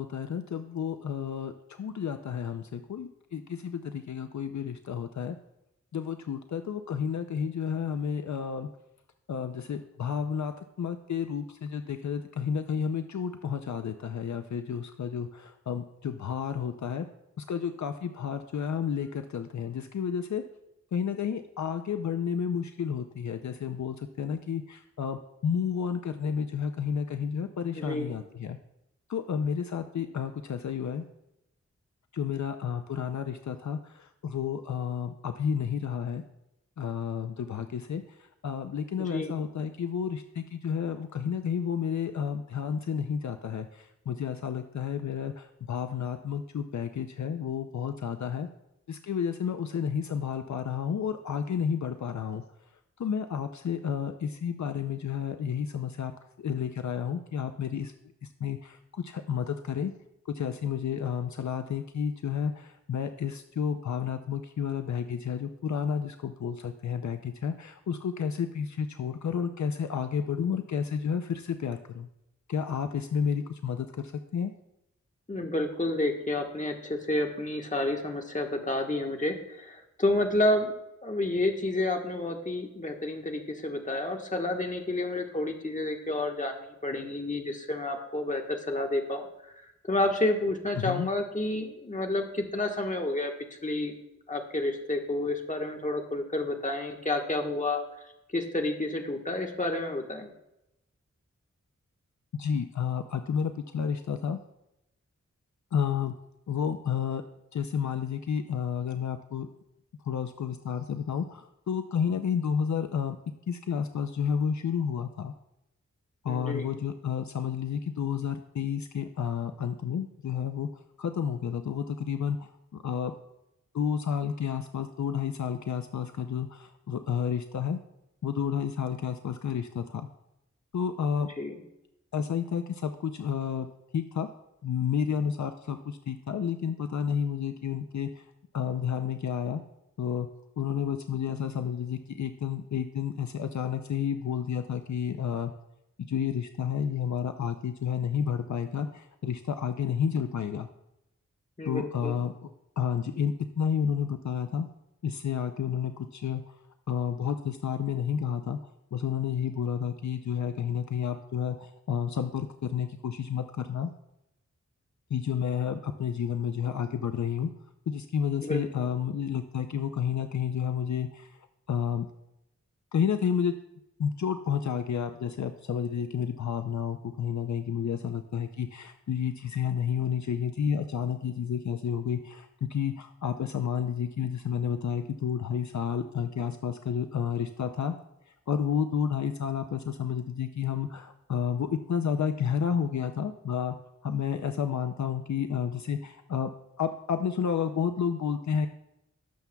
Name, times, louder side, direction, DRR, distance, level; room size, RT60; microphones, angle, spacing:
voice 1, 0.0-5.4 5.9-8.7 9.3-17.1 17.4-20.4 20.9-28.6 29.1-31.0 32.1-36.2 36.8-48.5 48.9-52.4 53.0-56.1 56.4-57.9 58.4-59.9 60.3-72.1 72.5-74.5 90.8-91.1 102.3-104.4 105.7-106.1 106.5-107.2 107.5-109.5 110.0-113.2 113.5-115.3 116.2-120.7 121.0-123.1 123.7-127.8 128.2-130.1 130.7-131.3 132.1-133.7 133.9-134.3 134.6-138.3 138.5-139.6 140.0-140.3 140.6-145.5 146.1-150.7 151.7-152.5 152.8-154.7 155.0-156.6 156.9-158.6 158.9-163.9 165.1-167.5 167.9-171.4 171.7-172.1 172.9-173.6 174.0-187.9 188.5-193.8 194.0-196.5 196.8-198.7, left 7 dB, 70° left, 8 dB, 0.5 m, -31 dB
voice 2, 27.7-28.2 39.0-39.3 75.3-80.7 81.0-89.2 89.9-93.3 93.6-93.9 94.3-97.8 98.3-100.3 116.3-116.7 131.4-131.5 151.6-152.2 168.4-168.9, left 2 dB, 25° left, 2 dB, 1.3 m, -30 dB
16.5 x 7.0 x 2.3 m, 0.87 s
wide cardioid pair, 70°, 30 cm